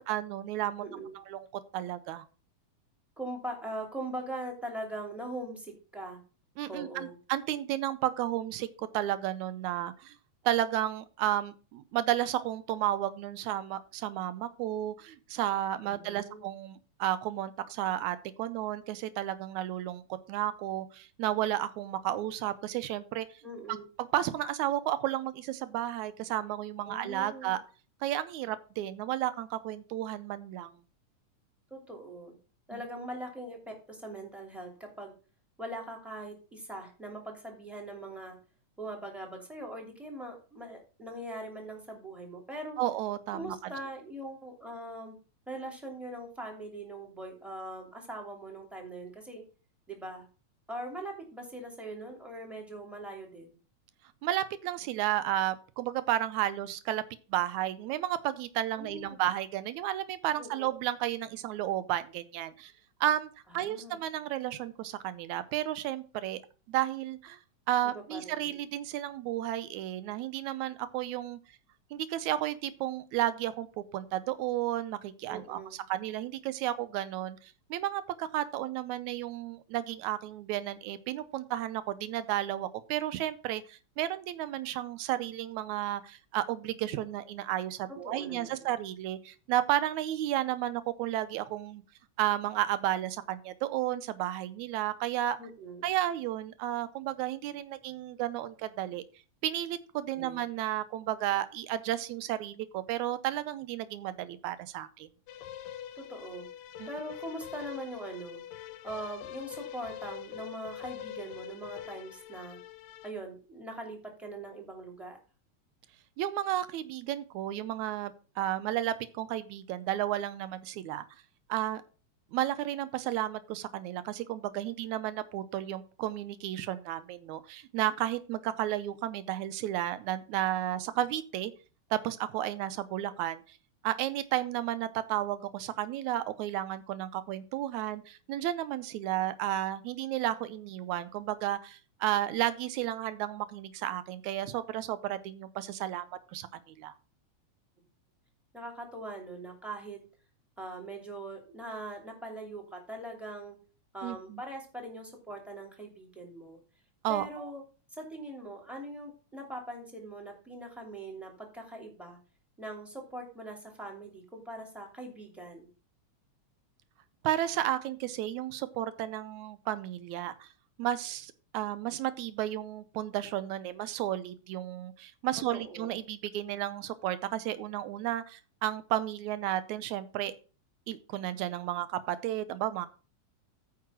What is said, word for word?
Ano, nilamon ako Mm. ng lungkot talaga. Kumba ah, kumbaga talagang na-homesick ka? Mm, ang Oo. ang tindi ng pagka-homesick ko talaga nun na talagang, um, madalas akong tumawag nun sa ma sa mama ko, sa madalas Hmm. akong, ah, kumontak sa ate ko nun kasi talagang nalulungkot nga ako na wala akong makausap. Kasi siyempre 'pag Mm. pagpasok ng asawa ko ako lang mag-isa sa bahay kasama ko yung mga alaga, Oh. kaya ang hirap din na wala kang kakwentuhan man lang. Totoo. Hmm. Talagang malaking epekto sa mental health kapag wala ka kahit isa na mapagsabihan ng mga bumabagabag sa'yo or di kaya ma ma nangyayari man lang sa buhay mo. Pero Oo, tama ka diyan. kumusta yung, um, relasyon niyo ng family nung boy um, asawa mo nung time na yun? Kasi 'di ba or malapit ba sila sa'yo nun or medyo malayo din? Malapit lang sila, ah, kumbaga parang halos kalapit-bahay. May mga pagitan lang na ilang Hmm. bahay gano'n, yung alam mo yung parang sa loob Mm. lang kayo ng isang looban, ganyan. Um, ayos Ah. naman ang relasyon ko sa kanila pero siyempre dahil, ah, Iba pa may rin. sarili din silang buhay, eh, na hindi naman ako yung hindi kasi ako yung tipong lagi akong pupunta doon, makikiano ako sa Mm. kanila, hindi kasi ako gano'n. May mga pagkakataon naman na yung naging aking biyenan, eh, pinupuntahan ako, dinadalaw ako, pero siyempre meron din naman siyang sariling mga, ah, obligasyon na inaayos sa Totoo buhay niya, sa naman. sarili, na parang nahihiya naman ako kung lagi akong, ah, mang-aabala sa kanya doon, sa bahay nila. Kaya Mm. kaya ayun, ah, kumbaga hindi rin naging ganoon kadali. Pinilit ko din Okey. naman na kumbaga i-adjust yung sarili ko pero talagang hindi naging madali para sa'kin. Totoo. Hmm. Pero kumusta naman yung ano, um, yung suporta ng mga kaibigan mo nung mga times na ayun, nakalipat ka na ng ibang lugar? Yung mga kaibigan ko, yung mga, ah, malalapit kong kaibigan, dalawa lang naman sila. Ah, malaki rin ang pasalamat ko sa kanila kasi kumbaga hindi naman naputol yung communication namin 'no, na kahit magkakalayo kami dahil sila na nasa Cavite, tapos ako ay nasa Bulacan, ah, anytime naman na tatawag ako sa kanila o kailangan ko ng kakwentuhan, nandiyan naman sila. Ah, hindi nila ako iniwan kumbaga, ah, lagi silang handang makinig sa akin kaya sobra-sobra din yung pasasalamat ko sa kanila. Nakakatuwa 'no, na kahit, ah, medyo na napalayo ka talagang, um, Mm. parehas pa rin yung suporta ng kaibigan mo. Pero Oo. sa tingin mo, ano yung napapansin mo na pinaka-main na pagkakaiba ng support mula sa family kumpara sa kaibigan? Para sa akin kasi yung suporta ng pamilya mas, ah, mas matibay yung pundasyon nun, eh, mas solid yung mas solid yung Totoo. naibibigay nilang suporta kasi unang-una ang pamilya natin siyempre i kung nandiyan ang mga kapatid, halimbawa mga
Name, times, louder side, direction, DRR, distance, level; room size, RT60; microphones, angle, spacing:
voice 1, 0.1-0.9 1.2-1.5 1.7-2.3 6.6-10.2 10.5-20.0 20.3-23.4 23.7-27.6 28.0-30.7 42.8-43.6 54.2-57.0 57.3-62.7 63.0-66.4 66.7-67.4 67.7-71.4 71.9-75.6 75.9-91.8 92.2-95.4 95.8-99.0 99.4-105.1 106.8-106.9 116.2-121.0 121.5-121.8 122.3-131.5 131.9-133.6 133.8-146.9 154.0-154.4 157.0-157.3 167.2-170.5 170.8-180.3 180.9-182.9, right 13 dB, 90° right, 14 dB, 2.0 m, -32 dB
voice 2, 0.8-1.2 3.2-6.2 6.7-7.1 15.8-16.4 23.4-23.9 26.8-27.5 31.7-32.3 32.7-35.1 35.6-38.4 38.8-42.8 43.3-45.2 45.5-49.4 49.9-50.3 50.7-53.5 58.8-59.0 60.4-60.7 63.5-64.0 67.8-68.6 75.3-75.8 88.0-88.7 95.4-95.8 100.1-100.5 105.9-106.4 106.9-108.4 108.8-112.6 113.0-115.2 148.5-150.0 150.6-153.5 153.9-156.6 157.1-157.6 157.9-162.2 162.6-165.7 175.5-175.9, right 1 dB, ahead, 1 dB, 2.2 m, -41 dB
sound 1, 105.3-113.1, left 11 dB, 80° left, 1.8 m, -44 dB
9.4 x 4.8 x 6.1 m, 0.36 s
omnidirectional pair, 3.3 m